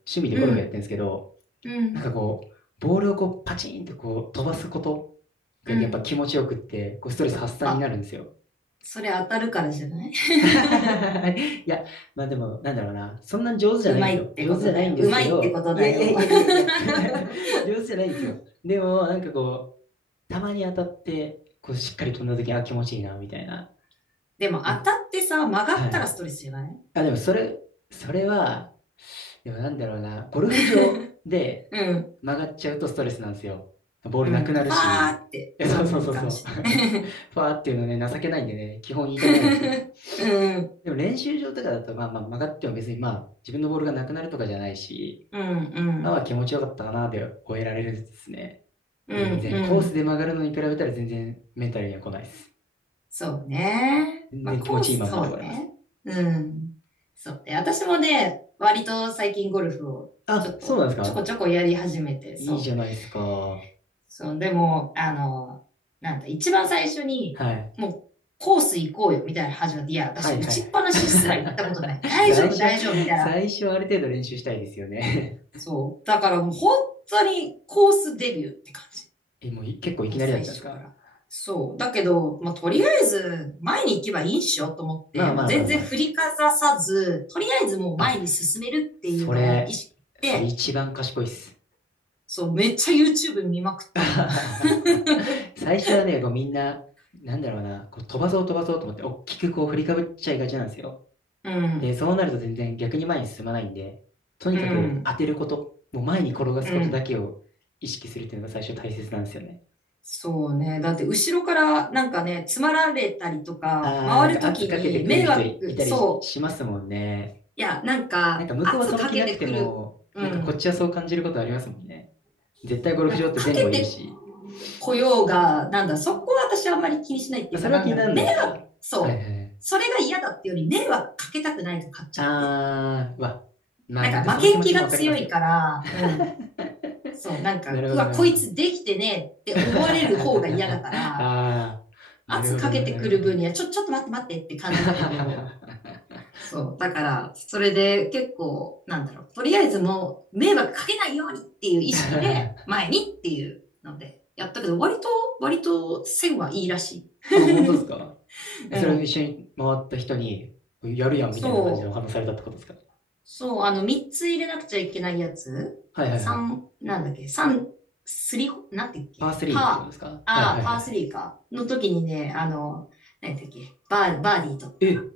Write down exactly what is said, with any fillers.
趣味でゴルフやってるんですけど、うん、なんかこうボールをこうパチンってこう飛ばすことがやっぱ気持ちよくって、こうストレス発散になるんですよ。それ当たるからじゃない？いや、まあでもなんだろうな、そんな上手じゃないですよ。上手じゃないんですけど。うまいってことだよ。上手じゃないんですよ。でもなんかこうたまに当たってこうしっかり飛んだ時は気持ちいいなみたいな。でも当たってさ曲がったらストレスじゃない？はい、あでもそれそれはでもなんだろうな、ゴルフ場で曲がっちゃうとストレスなんですよ。ボールなくなるし、うん、ファーって。そうそうそうそう。ファーっていうのね、情けないんでね、基本言いたくないんですよ。うん、でも練習場とかだと、まあまあ曲がっても別にまあ自分のボールがなくなるとかじゃないし、うんうん、まあ気持ちよかったかなで終えられるんですね。全然、うんうん、コースで曲がるのに比べたら全然メンタルには来ないです。そうね。全然気持ちいいままで終わります。うん。そうね。私もね、割と最近ゴルフをちょっとそうなんですか？ちょこちょこやり始めて。いいじゃないですか。そう、でも、あの、なんだ、一番最初に、はい、もう、コース行こうよ、みたいな始まって、いや、私、打ちっぱなしすら行ったことない。大丈夫、大丈夫、みたいな。最初、ある程度練習したいですよね。そう。だから、もう、本当にコースデビューって感じ。え、もう、結構いきなりだったんですか？そう。だけど、まあ、とりあえず、前に行けばいいっしょと思って、全然振りかざさず、とりあえずもう前に進めるっていうのを意識して。一番賢いっす。そう、めっちゃ YouTube 見まくった。最初はね、こうみんな、なんだろうな、こう飛ばそう飛ばそうと思って、大きくこう振りかぶっちゃいがちなんですよ。うん、で、そうなると全然逆に前に進まないんで、とにかく当てること、うん、もう前に転がすことだけを意識するっていうのが最初大切なんですよね。そうね。だって後ろからなんかね、詰まられたりとか、回るときに迷惑いたりしますもんね。いや、なんか、なんか向こうはそうかけなくても、なんかこっちはそう感じることありますもんね。絶対ゴルフ場って前後いるし。来ようが、なんだ、そこは私はあんまり気にしないっていうか、それは気になるんですか？そう。はいはい、それが嫌だっていうより、迷惑かけたくないと買っちゃって。あー、わ。なんか負けん気が強いから、うん、そう、なんか、うわ、こいつできてねって思われる方が嫌だから、圧かけてくる分には、ちょ、ちょっと待って待ってって感じだけど、そう、だから、それで結構、なんだろう、とりあえずもう、迷惑かけないようにっていう意識で、前にっていうので、やったけど、割と、割と線はいいらしい。あ、本当ですか？それを一緒に回った人に、やるやんみたいな感じでお話されたってことですか？そう、あの、みっつ入れなくちゃいけないやつ。はいはいはい。さん、なんだっけ、さん、スリー、なんて言っけ？パースリーってことですか？ああ、パースリーか。の時にね、あの、なんて言っけ、バー、バーディーと。え、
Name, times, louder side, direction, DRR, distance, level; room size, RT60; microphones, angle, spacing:
voice 1, 0.1-1.2 1.9-2.3 2.8-5.0 5.7-8.3 10.4-15.5 15.8-18.3 18.6-19.6 20.3-21.3 21.6-23.6 24.7-24.8 25.7-26.0 26.9-27.5 27.9-28.7 29.0-31.0 31.3-31.5 32.2-33.6 34.0-35.1 35.6-36.8 37.0-39.7 40.0-40.3 40.9-45.1 46.0-48.0 48.3-48.5 49.2-52.4 54.3-55.6 60.3-61.1 62.4-63.6 67.4-67.6 70.2-70.6 70.9-71.7 72.0-75.3 79.4-80.7 85.1-85.8 88.0-88.1 89.2-89.7 90.3-91.5 94.0-96.7 97.1-100.9 101.8-103.9 104.4-105.6 105.9-107.3 107.8-109.6 113.8-115.5 115.8-117.3 118.5-119.9 120.2-122.0 122.6-123.9 124.5-124.8 127.5-128.6 129.0-129.4 132.2-133.3 133.9-135.1 135.8-136.3 136.6-137.5 137.7-138.3 139.5-143.3 144.7-145.5 145.8-146.5 151.9-152.5 157.4-158.1 158.7-159.3 159.6-160.5 160.8-162.3 165.9-166.4 169.2-170.8 174.8-175.0, left 1 dB, 55° left, 1 dB, 1.6 m, -26 dB
voice 2, 1.6-2.0 5.7-6.1 7.6-7.8 8.9-10.9 13.9-17.7 18.1-18.3 24.4-26.8 30.5-31.0 31.7-32.0 34.2-37.0 39.2-39.8 40.2-40.7 45.3-46.1 49.1-49.9 53.2-55.7 56.0-56.7 57.2-58.3 58.6-60.0 60.6-60.7 61.0-62.6 63.0-63.1 64.2-65.6 66.0-67.3 67.8-67.9 68.4-73.3 75.7-79.0 80.1-80.6 81.3-89.8 90.2-90.4 92.3-95.4 95.8-96.0 101.4-101.9 104.5-105.0 106.6-107.0 110.1-116.1 117.6-119.7 120.1-120.5 123.1-123.8 124.3-128.5 128.9-129.1 129.6-132.2 134.0-136.3 137.2-141.2 142.3-145.4 146.5-153.5 153.8-154.1 154.4-157.8 158.3-159.0 161.4-161.8 163.3-165.7 166.3-167.7 168.1-169.0 169.5-169.8 170.3-172.8 173.2-174.7, equal, 5° left, -1 dB, 1.5 m, -24 dB
8.6 x 2.9 x 4.7 m, 0.40 s
head